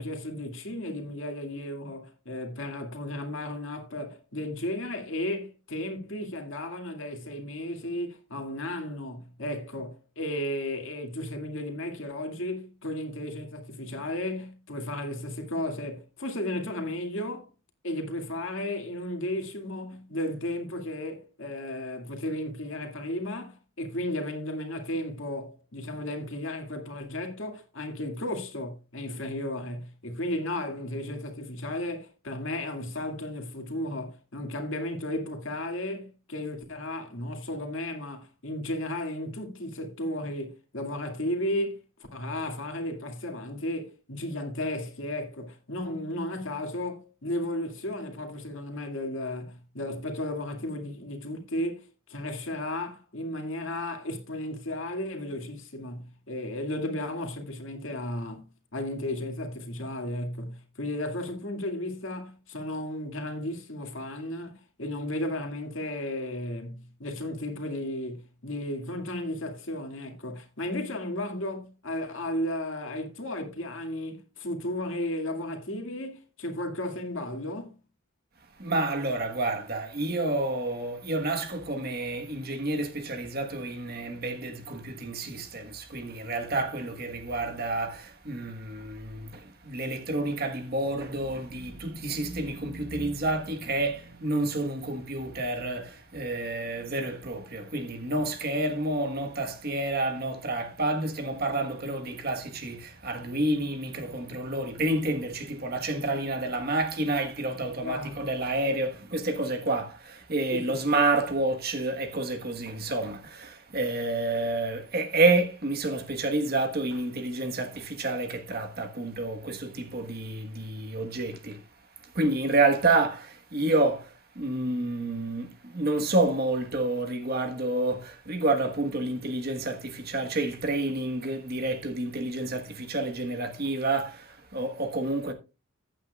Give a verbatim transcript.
chiesto decine di migliaia di euro eh, per programmare un'app del genere e tempi che andavano dai sei mesi a un anno, ecco, e, e tu sai meglio di me che oggi con l'intelligenza artificiale puoi fare le stesse cose, forse addirittura meglio, e le puoi fare in un decimo del tempo che eh, potevi impiegare prima, e quindi avendo meno tempo, diciamo, da impiegare in quel progetto, anche il costo è inferiore. E quindi no, l'intelligenza artificiale per me è un salto nel futuro, è un cambiamento epocale che aiuterà non solo me, ma in generale in tutti i settori lavorativi, farà fare dei passi avanti giganteschi, ecco. Non, non a caso l'evoluzione proprio secondo me del, dell'aspetto lavorativo di, di tutti crescerà in maniera esponenziale e velocissima, e, e lo dobbiamo semplicemente a- all'intelligenza artificiale, ecco. Quindi da questo punto di vista sono un grandissimo fan e non vedo veramente nessun tipo di, di controindicazione, ecco. Ma invece riguardo al- al- ai tuoi piani futuri lavorativi, c'è qualcosa in ballo? Ma allora, guarda, io, io nasco come ingegnere specializzato in Embedded Computing Systems, quindi in realtà quello che riguarda mh, l'elettronica di bordo di tutti i sistemi computerizzati che non sono un computer eh, vero e proprio, quindi no schermo, no tastiera, no trackpad, stiamo parlando però dei classici Arduini, microcontrollori, per intenderci, tipo la centralina della macchina, il pilota automatico dell'aereo, queste cose qua, e lo smartwatch e cose così, insomma. Eh, e, e mi sono specializzato in intelligenza artificiale che tratta appunto questo tipo di, di oggetti. Quindi in realtà io mh, non so molto riguardo, riguardo appunto l'intelligenza artificiale, cioè il training diretto di intelligenza artificiale generativa o, o comunque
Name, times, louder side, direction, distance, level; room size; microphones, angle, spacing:
voice 1, 0.0-17.5 17.8-41.8 42.1-77.7 107.8-108.2 110.5-110.8, left 1 dB, 65° left, 2.2 m, -34 dB
voice 2, 78.6-121.6 122.1-135.3, right 2 dB, 45° right, 1.4 m, -29 dB
14.5 x 8.9 x 2.4 m
head